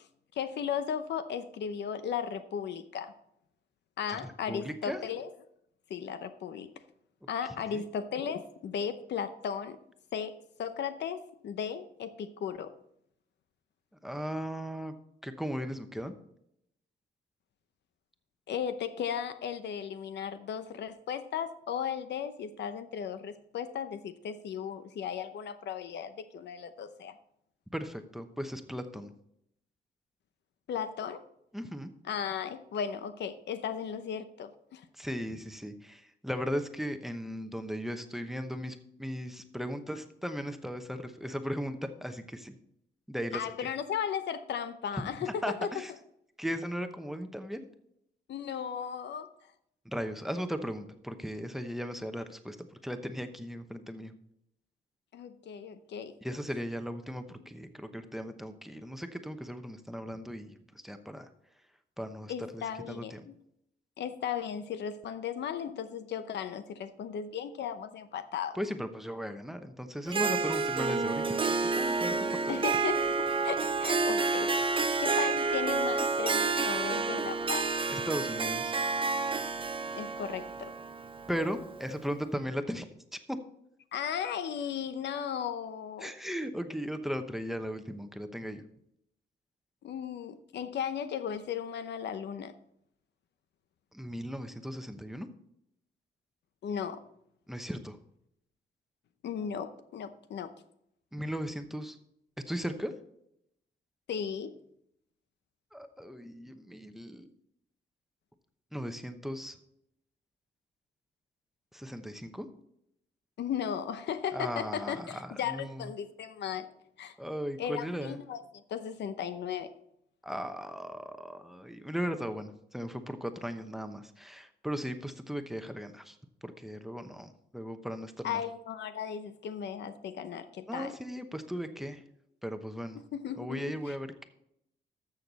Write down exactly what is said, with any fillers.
¿Qué filósofo escribió La República? ¿La A. República? Aristóteles. Sí, La República. A. Ok. Aristóteles. B. Platón. C. Sócrates. D. Epicuro. Ah, ¿qué comodines me quedan? Eh, te queda el de eliminar dos respuestas o el de, si estás entre dos respuestas, decirte si, hu- si hay alguna probabilidad de que una de las dos sea. Perfecto, pues es Platón. Platón. Ujú. Ay, bueno, ok, estás en lo cierto. Sí, sí, sí. La verdad es que en donde yo estoy viendo mis, mis preguntas también estaba esa, ref- esa pregunta, así que sí, de ahí la Ay, pero no saqué. se vale hacer trampa. ¿Que eso no era comodín también? No. Rayos, hazme otra pregunta, porque esa ya, ya me sabía la respuesta, porque la tenía aquí enfrente mío. Ok, ok. Y esa sería ya la última porque creo que ahorita ya me tengo que ir. No sé qué tengo que hacer porque me están hablando y pues ya para, para no estarles Está quitando tiempo. bien. Está bien. Si respondes mal, entonces yo gano. Si respondes bien, quedamos empatados. Pues sí, pero pues yo voy a ganar. Entonces, es más, la podemos terminar desde ahorita. Entonces, ah, bueno, no importa. Ok. ¿Qué país tiene más premios Nobel de la Paz? Estados Unidos. Es correcto. Pero esa pregunta también la tenía yo. ¡Ay, no! Ok, otra, otra, y ya la última, aunque la tenga yo. Mm, ¿En qué año llegó el ser humano a la luna? ¿mil novecientos sesenta y uno? No, No es cierto. no, no, no. mil novecientos. ¿Estoy cerca? Sí, Ay, ¿mil novecientos sesenta y cinco? no. Ah, Ya no. respondiste mal. Ay, ¿cuál Era mil era? novecientos sesenta y nueve. Ay, hubiera estado bueno. Se me fue por cuatro años nada más. Pero sí, pues te tuve que dejar ganar. Porque luego no. Luego para no estar mal. Ay, no, ahora dices que me dejaste ganar. ¿Qué No, tal? sí, pues tuve que. Pero pues bueno. Me voy a ir, voy a ver qué.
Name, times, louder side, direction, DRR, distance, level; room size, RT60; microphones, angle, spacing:
voice 1, 0.4-3.1 4.0-5.3 5.9-6.7 7.3-9.8 10.1-12.7 18.5-27.1 30.7-31.2 32.1-34.8 43.3-45.7 48.3-49.3 55.1-56.2 62.3-63.3 64.0-68.6 72.5-74.5 74.7-77.7 79.9-80.7 83.9-86.1 89.8-92.5 96.6-97.0 99.2-100.5 104.1-104.6 113.4-116.7 117.0-117.1 117.6-118.4 118.7-119.7 128.2-130.9 133.1-134.0, left 8 dB, 80° left, 11 dB, 0.7 m, -36 dB
voice 2, 4.1-5.0 7.7-7.8 14.0-14.9 15.2-16.1 27.7-29.1 31.5-31.9 35.0-42.6 43.1-43.5 44.9-45.0 45.4-45.9 46.4-47.6 49.8-54.1 56.2-61.3 62.0-63.2 68.5-72.5 77.9-78.7 81.3-82.9 83.1-83.4 86.0-88.6 93.9-95.3 97.5-98.0 101.1-102.0 102.5-102.9 105.7-107.3 108.7-109.6 111.7-112.5 114.3-115.9 117.2-118.2 120.2-126.2 126.4-128.4 130.7-132.0 132.4-133.0 133.4-134.2, equal, ahead, 8 dB, 0.9 m, -37 dB
Harp, 70.1-81.9, right 4 dB, 30° right, 0.7 m, -30 dB
13.0 x 6.5 x 4.1 m, 0.77 s
cardioid pair, 115°, 18 cm